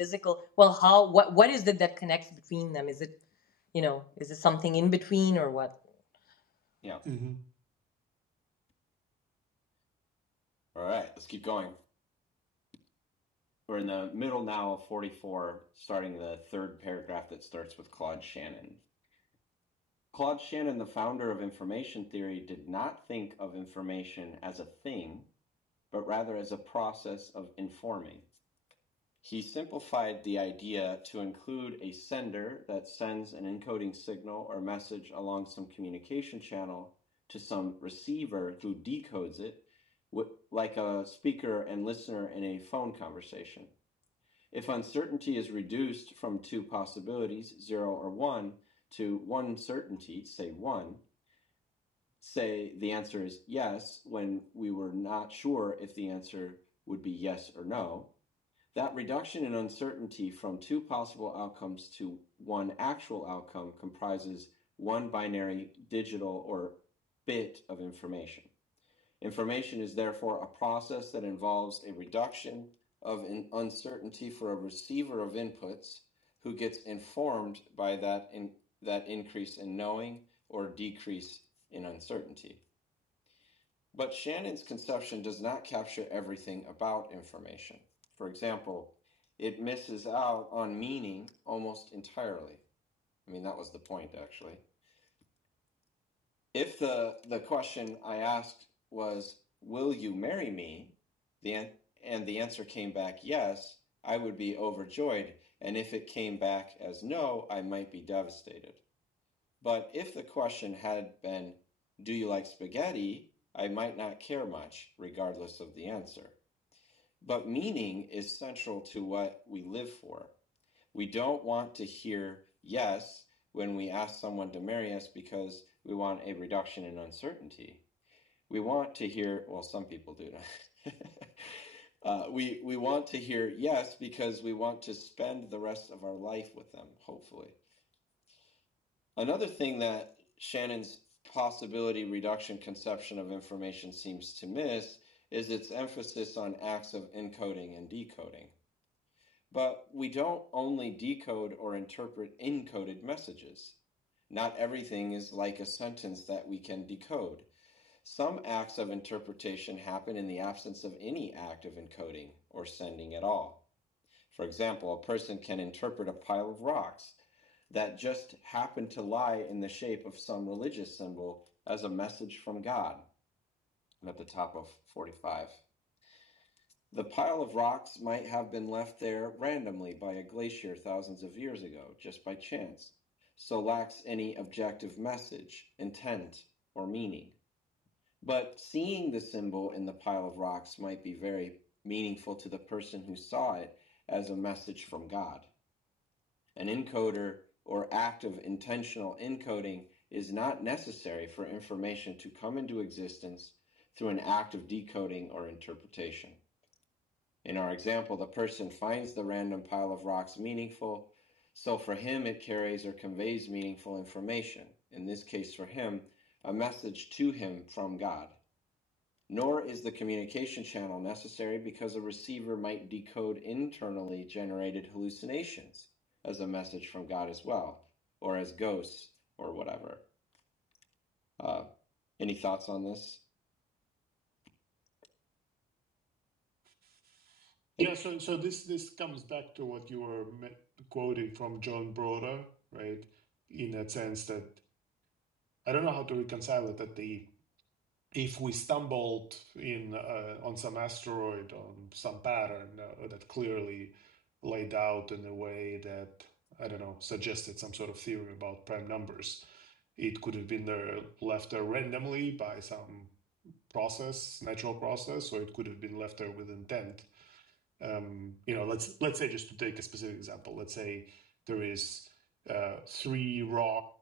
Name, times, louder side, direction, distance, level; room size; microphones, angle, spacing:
voice 1, 0.0-2.2 2.5-3.0 3.7-5.7, left 7 dB, 60° left, 1.0 m, -25 dB
voice 2, 7.0-7.4 237.3-237.5 237.8-240.6 240.9-243.0 243.5-244.5 245.7-247.2 248.1-256.3 256.6-263.1 263.4-267.4 267.8-272.1 272.5-273.8, right 7 dB, 65° right, 2.1 m, -37 dB
voice 3, 10.7-11.7 13.7-18.8 20.1-25.2 25.9-28.2 29.2-36.9 37.3-39.6 40.1-43.7 44.5-48.5 48.9-51.0 52.2-56.6 56.9-58.1 58.8-64.5 64.8-66.7 67.3-68.4 69.2-72.7 73.0-76.0 76.4-78.5 78.8-80.2 80.5-81.4 81.7-82.6 83.9-87.8 88.2-88.8 89.4-92.6 93.3-94.6 96.5-98.6 98.9-99.4 99.6-100.9 101.4-101.7 102.0-103.8 104.0-105.3 105.6-108.7 109.6-111.5 112.0-113.2 113.5-116.3 117.2-120.3 120.9-123.2 123.5-127.8 128.1-128.2 128.5-137.5 139.2-140.1 140.4-141.0 141.2-148.5 149.5-153.7 154.3-163.5 164.1-167.1 167.4-171.4 171.7-173.0 174.0-175.6 176.0-176.3 176.9-182.9 183.4-186.4 186.8-187.3 188.2-191.5 191.8-193.7 194.1-195.4 196.6-197.4 197.7-199.8 200.1-203.5 204.0-206.4 207.4-211.0 211.6-216.0 216.4-218.3 219.3-225.9 226.2-227.8 228.2-229.1 229.4-230.0 231.4-231.7 232.2-233.2 237.8-237.9, left 4 dB, 35° left, 2.2 m, -37 dB
15.0 x 11.5 x 3.3 m
cardioid pair, 85°, 17 cm